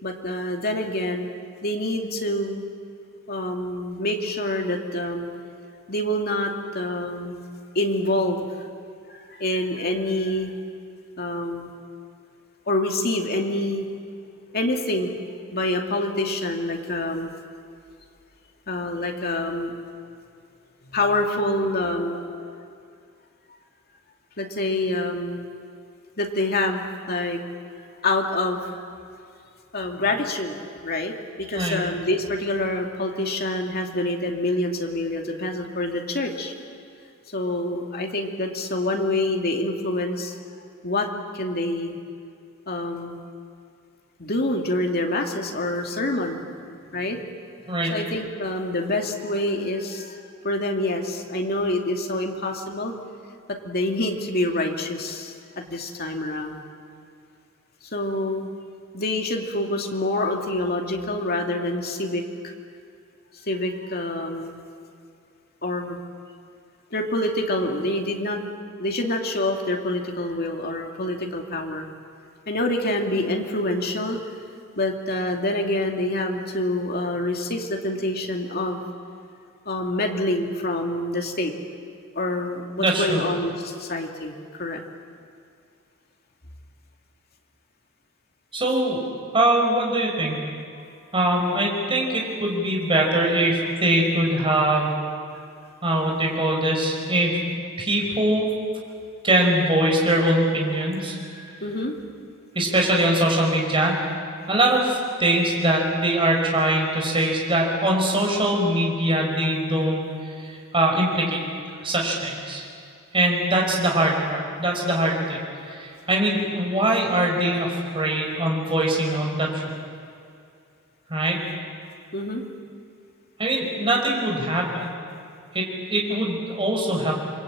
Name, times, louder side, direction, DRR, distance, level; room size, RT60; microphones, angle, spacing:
voice 1, 0.0-1.3 1.6-2.6 3.3-5.3 5.9-7.4 7.7-8.5 9.1-10.5 11.2-11.7 12.7-13.9 14.5-17.3 18.7-19.7 20.8-22.5 24.4-25.5 26.2-27.4 28.0-28.8 29.7-30.5 30.8-31.2 31.5-36.5 37.3-40.4 40.8-41.1 41.3-42.0 42.7-43.2 44.2-46.4 46.9-47.2 47.9-50.2 50.4-52.9 53.6-56.6 57.9-58.5 58.9-62.5 63.5-64.6 65.6-66.0 66.9-68.4 68.8-71.9 72.5-74.2 74.8-78.8 79.7-81.5 82.1-84.8 101.3-102.0 122.1-122.4, left 1 dB, 50° left, 2 dB, 2.7 m, -26 dB
voice 2, 82.8-83.2 88.5-89.0 89.3-90.5 91.1-94.9 95.8-98.5 99.2-101.2 102.6-104.0 104.5-110.1 110.4-111.4 111.8-112.7 113.1-115.4 115.6-119.7 121.1-121.4 123.4-124.9 125.5-127.1, right 1 dB, 25° right, 0 dB, 5.5 m, -22 dB
29.0 x 23.0 x 8.8 m, 2.4 s
head